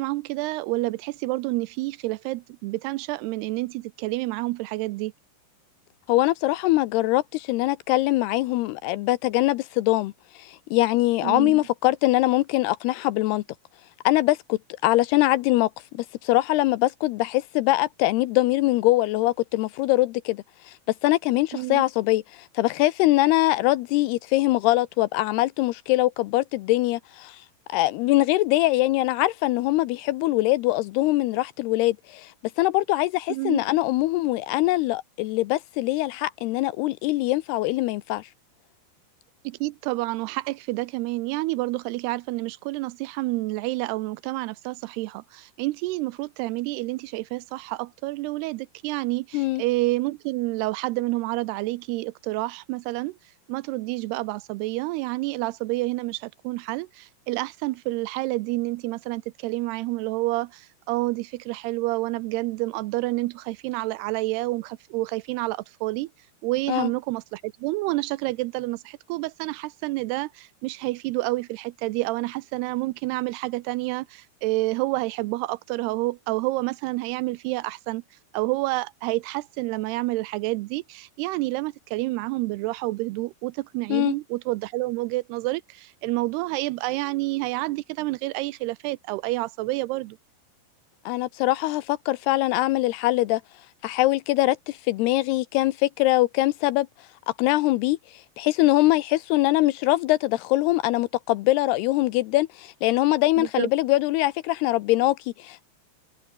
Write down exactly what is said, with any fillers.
معاهم كده والّا بتحسّي برضه إن في خلافات بتنشأ من إن أنتِ تتكلّمي معاهم في الحاجات دي؟ هو أنا بصراحة ما جرّبتش إن أنا أتكلّم معاهم باتجنّب الصِّدام، يعني عمري ما إمم. فكّرت إن أنا ممكن أقنعها بالمنطق، أنا باسكت علشان أعدّي الموقف، بس بصراحة لمّا باسكت باحس بقى بتأنيب ضمير من جوّه، اللي هو كنت المفروض أرُد كده، بس أنا كمان شخصية إمم. عصبية، فباخاف إن أنا ردّي يتفهم غلط وأبقى عملت مشكلة وكبّرت الدنيا. آآ من غير داعي يعني، أنا عارفة إن هُم بيحبّوا الولاد وقصدهم من راحة الولاد، بس أنا برضه عايزة أحس إن إمم. أنا أمهم وأنا ال اللي بس ليّا الحق إن أنا أقول إيه اللي ينفع وإيه اللي ما ينفعش. أكيد طبعًا، وحقِّك في ده كمان، يعني برضه خلّيكِ عارفة إن مش كل نصيحة من العيلة أو المجتمع نفسها صحيحة، أنتِ المفروض تعملي اللي أنتِ شايفاه الصح أكتر لولادِك، يعني إمم. آآ ممكن لو حد منهم عرض عليكِ اقتراح مثلًا، ما ترديش بقى بعصبية، يعني العصبية هنا مش هتكون حل، الأحسن في الحالة دي إن أنتِ مثلًا تتكلمي معاهم اللي هو آه، دي فكرة حلوة وأنا بجد مقدّرة إن أنتم خايفين على عليَّ ومخاف وخايفين على أطفالي. آه. وهمّكم مصلحتهم، وأنا شاكرة جدًا لنصيحتكم، بس أنا حاسة إن ده مش هيفيده أوي في الحتّة دي، أو أنا حاسة إن أنا ممكن أعمل حاجة تانية آآ هو هيحبها أكتر، أو هو أو هو مثلًا هيعمل فيها أحسن، أو هو هيتحسّن لمّا يعمل الحاجات دي. يعني لمّا تتكلمي معاهم بالراحة وبهدوء إمم. وتقنعيهم وتوضّحي لهم وجهة نظرِك، الموضوع هيبقى يعني هيعدّي كده من غير أي خلافات أو أي عصبية برضه. أنا بصراحة هافكّر فعلًا أعمل الحل ده، هاحاول كده أرتّب في دماغي كام فكرة وكام سبب أقنعهم بيه، بحيث إن هُم يحسّوا إن أنا مش رافضة تدخُّلهم، أنا متقبّلة رأيهم جدًا، لإن هُم دايمًا خلّي بالِك بالضبط. بيقعدوا يقولوا لي: "على فكرة إحنا ربيناكِ."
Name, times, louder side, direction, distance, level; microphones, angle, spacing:
voice 1, 0.0-5.1 11.2-11.7 21.5-21.8 33.3-33.6 39.4-53.2 53.5-66.1 66.4-78.0 78.3-90.2 103.4-103.7, right 20 dB, 85° right, 2.6 m, -29 dB
voice 2, 6.1-13.4 14.1-20.8 21.0-27.5 27.7-38.3 49.3-49.6 66.7-66.9 83.9-84.1 91.1-93.4 93.8-96.9 97.4-105.6, left 18 dB, 85° left, 2.8 m, -23 dB
omnidirectional pair, 4.7 m